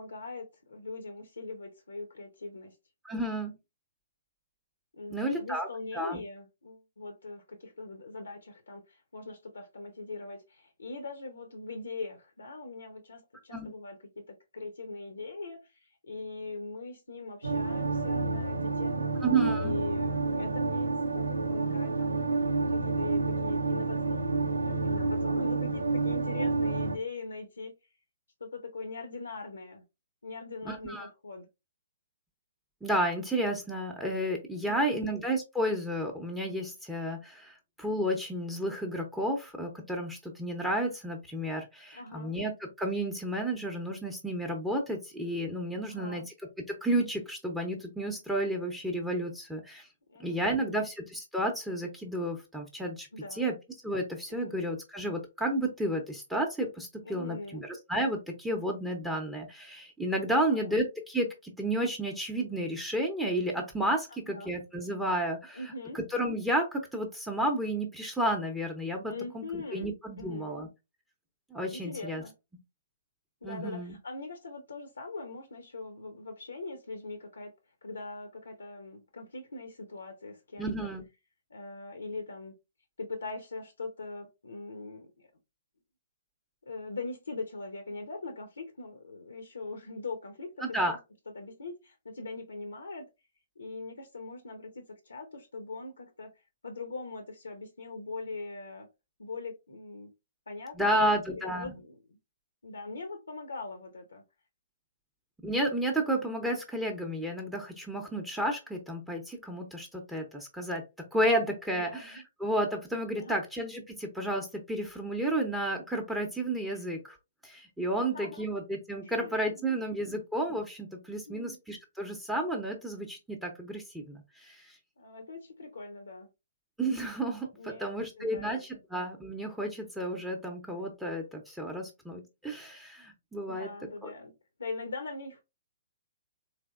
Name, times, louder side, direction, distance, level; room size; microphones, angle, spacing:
voice 1, 0.0-2.8 4.9-14.0 14.5-19.1 19.6-27.7 28.4-29.8 30.2-31.5 34.6-35.1 41.9-42.3 45.8-46.3 50.1-50.9 53.1-53.5 54.3-54.5 57.0-57.6 60.5-60.7 64.1-64.5 65.5-66.0 69.1-69.9 70.2-70.7 71.7-72.3 73.4-77.5 77.8-80.9 81.5-82.5 83.0-85.3 86.7-90.5 90.9-91.0 91.3-93.1 93.6-98.9 99.2-100.1 100.5-102.0 102.6-104.2 111.7-112.2 113.1-113.4 116.7-116.8 117.9-118.5 119.0-120.2 121.3-121.6 125.0-126.3 127.6-128.8 133.5-134.3 134.6-135.4, left 3 dB, 80° left, 0.7 m, -41 dB
voice 2, 3.0-3.5 5.1-5.7 5.9-6.2 13.5-13.7 19.2-19.8 30.6-31.1 32.8-46.2 46.7-49.9 50.2-53.5 53.8-65.6 65.9-70.7 71.5-72.2 73.4-73.9 80.6-81.0 90.6-91.0 100.8-101.8 105.4-110.8 111.1-117.2 117.4-124.8 126.8-133.7 134.0-134.1, right 1 dB, 5° right, 0.7 m, -32 dB
sound 1, 17.4-27.0, right 3 dB, 90° right, 0.6 m, -29 dB
3.6 x 3.3 x 2.4 m
hypercardioid pair, 130°, 0 cm